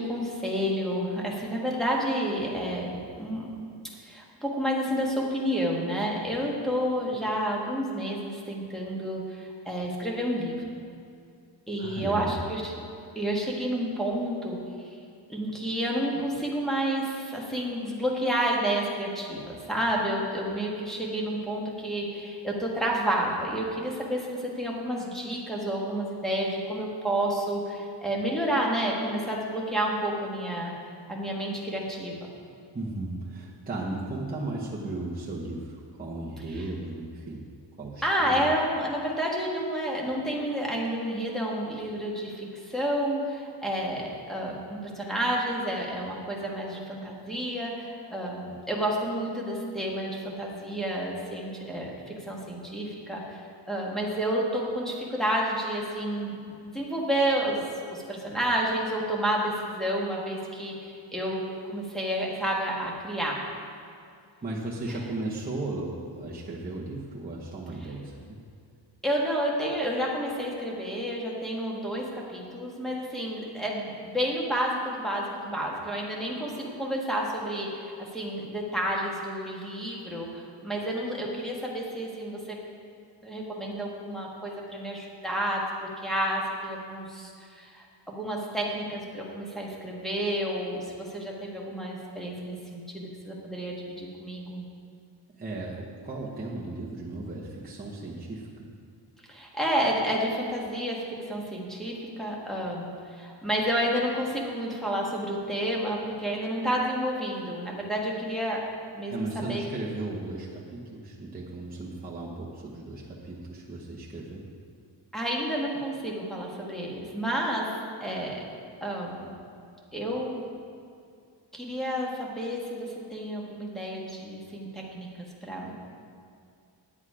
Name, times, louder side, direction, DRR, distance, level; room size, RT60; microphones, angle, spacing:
voice 1, 0.0-3.5 4.0-10.5 11.7-12.8 13.1-14.9 15.3-30.7 31.1-32.3 36.5-36.6 38.0-53.4 53.7-56.4 56.7-57.6 57.9-63.4 64.9-65.0 69.0-82.6 83.2-94.6 99.3-108.6 108.9-109.6 115.1-118.4 118.8-119.3 119.9-120.4 121.5-125.7, right 1 dB, ahead, -3 dB, 1.5 m, -30 dB
voice 2, 11.8-12.4 32.7-37.5 37.8-38.4 64.4-68.4 95.4-98.7 109.1-114.4, right 2 dB, 20° right, -5 dB, 1.0 m, -36 dB
9.8 x 8.1 x 4.9 m, 2.4 s
wide cardioid pair, 150°, 45 cm